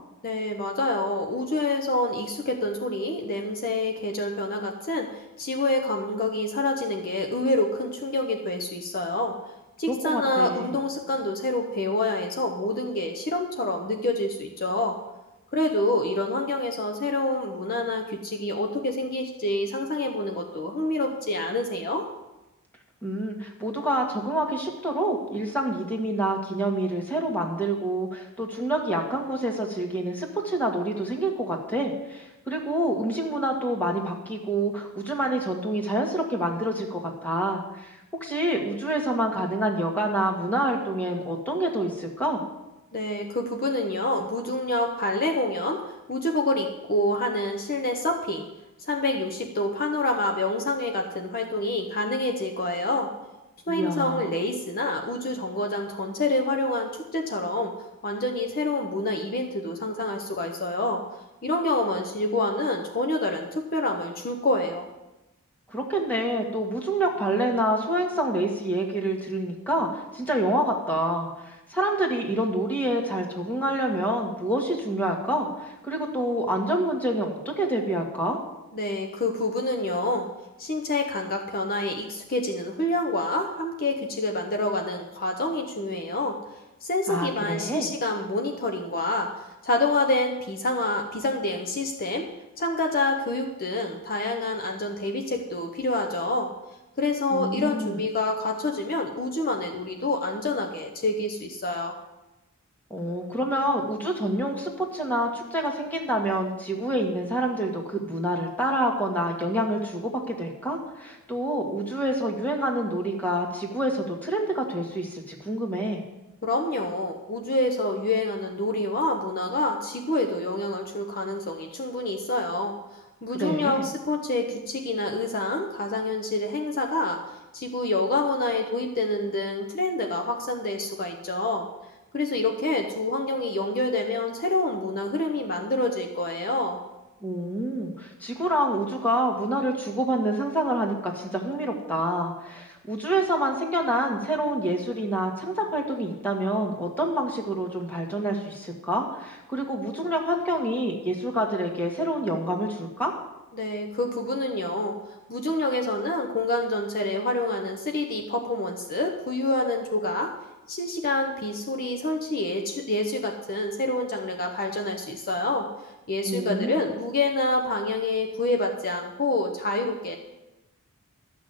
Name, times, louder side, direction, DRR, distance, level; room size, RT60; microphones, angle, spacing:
voice 1, 0.2-9.4 9.8-15.0 15.5-22.1 42.9-48.5 48.9-53.1 53.7-61.0 61.4-64.9 78.7-80.3 80.6-86.4 86.8-89.3 89.6-92.3 92.6-96.5 97.0-102.0 116.4-127.2 127.5-131.7 132.1-136.8 153.5-155.0 155.3-160.3 160.7-165.7 166.1-170.2, left 2 dB, 45° left, 3 dB, 1.0 m, -27 dB
voice 2, 9.9-10.7 23.0-42.4 53.7-54.3 65.7-78.4 87.1-87.9 97.3-98.0 102.9-116.0 123.3-123.8 137.2-153.1 166.2-166.9, right 1 dB, 10° left, 0 dB, 1.8 m, -27 dB
12.5 x 6.2 x 8.2 m, 0.99 s
head